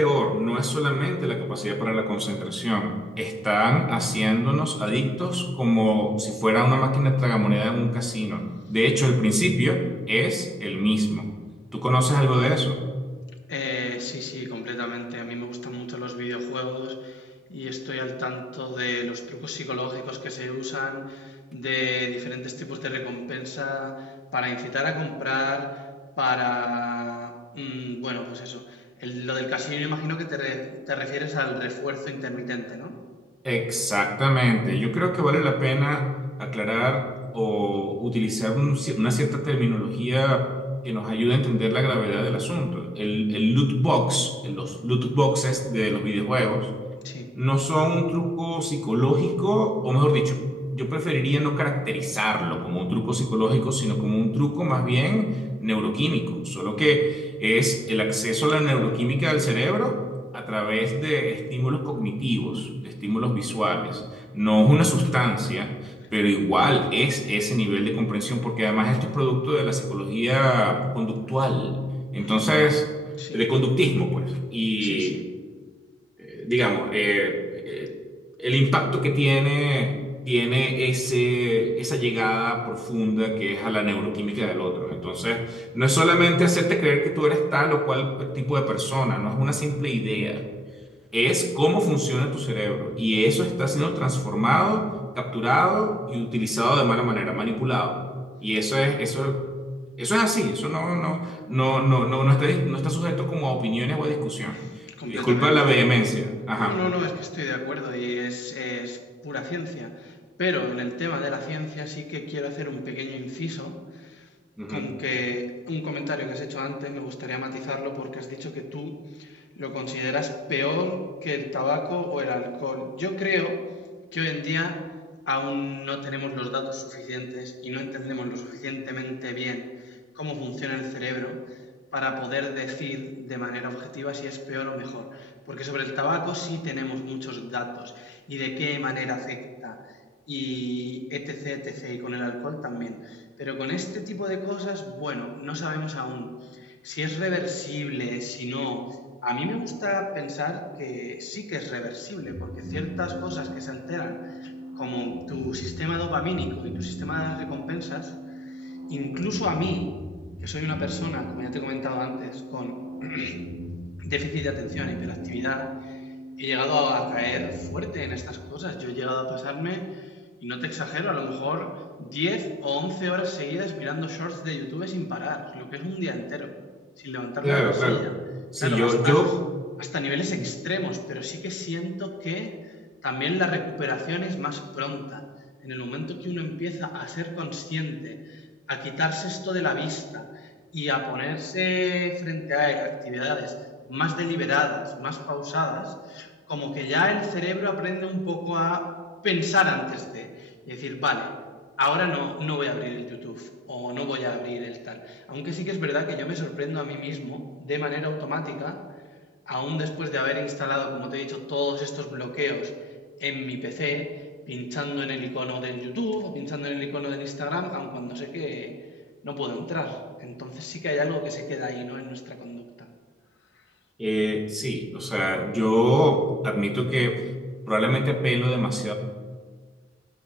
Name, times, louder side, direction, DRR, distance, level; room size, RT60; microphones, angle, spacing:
voice 1, 0.0-11.3 11.7-12.8 33.4-36.1 36.4-40.5 40.8-46.7 47.3-50.4 50.7-60.0 60.3-71.8 72.1-72.8 73.3-75.2 76.2-77.9 78.4-80.0 80.3-90.4 91.1-94.9 95.1-98.0 98.4-99.4 100.0-104.6 105.0-106.7 114.6-114.8 177.4-178.0 178.5-179.3 224.0-227.2 227.7-228.9, equal, ahead, 1 dB, 1.1 m, -23 dB
voice 2, 13.5-25.9 26.2-33.0 47.0-47.3 58.7-58.9 72.2-72.5 73.2-73.4 74.8-75.2 104.5-104.7 105.0-105.8 106.6-114.3 114.7-123.6 124.1-124.8 125.3-131.6 131.9-139.8 140.3-148.8 149.2-159.9 160.4-162.7 163.0-163.4 164.0-166.1 166.4-170.1 170.4-171.7 172.0-176.5 177.0-178.1 178.6-179.2 179.8-182.8 183.0-185.2 185.6-193.5 193.9-198.8 199.2-201.3 201.8-208.8 209.5-212.9 213.2-218.7 219.2-222.9, left 3 dB, 75° left, 6 dB, 1.0 m, -30 dB
sound 1, 152.2-168.2, equal, 80° right, 2.0 m, -37 dB
12.5 x 11.5 x 2.8 m, 1.5 s
head